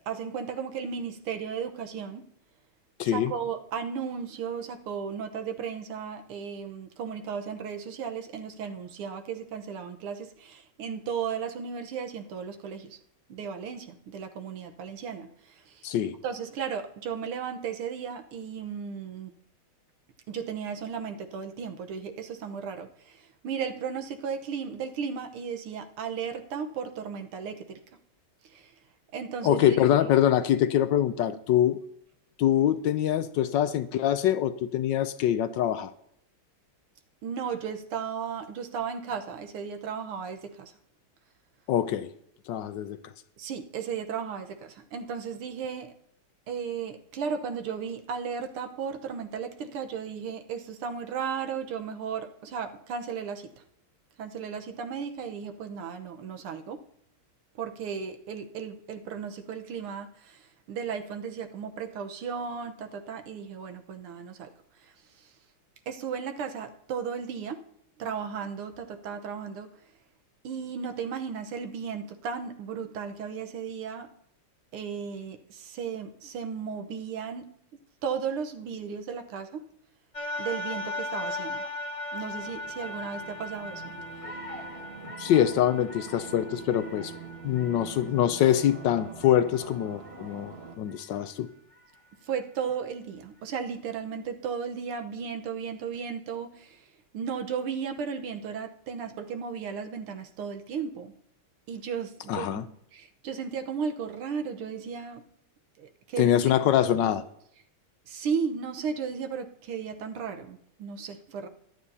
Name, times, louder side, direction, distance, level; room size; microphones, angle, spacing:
voice 1, 0.1-2.3 3.0-13.0 13.3-15.9 16.2-19.3 20.3-27.8 28.4-28.7 29.1-30.0 37.2-40.7 43.4-45.9 46.5-53.6 54.2-56.8 57.6-64.5 64.8-65.3 65.9-67.6 68.0-69.7 70.4-74.1 74.7-77.5 78.0-79.7 80.4-81.6 82.1-83.9 92.2-101.1 101.7-105.2 105.8-106.3 108.1-111.5, right 6 dB, 85° right, 1.9 m, -35 dB
voice 2, 3.0-3.3 15.8-16.1 29.4-31.8 32.4-35.9 41.7-42.1 42.5-43.1 85.2-87.1 87.4-91.5 102.3-102.6 106.2-107.2, left 11 dB, 75° left, 1.1 m, -24 dB
sound 1, 80.1-90.3 90.9-91.0, left 2 dB, 25° left, 0.7 m, -38 dB
sound 2, 82.2-90.8, right 6 dB, 40° right, 1.1 m, -45 dB
23.0 x 9.2 x 2.8 m
omnidirectional pair, 2.4 m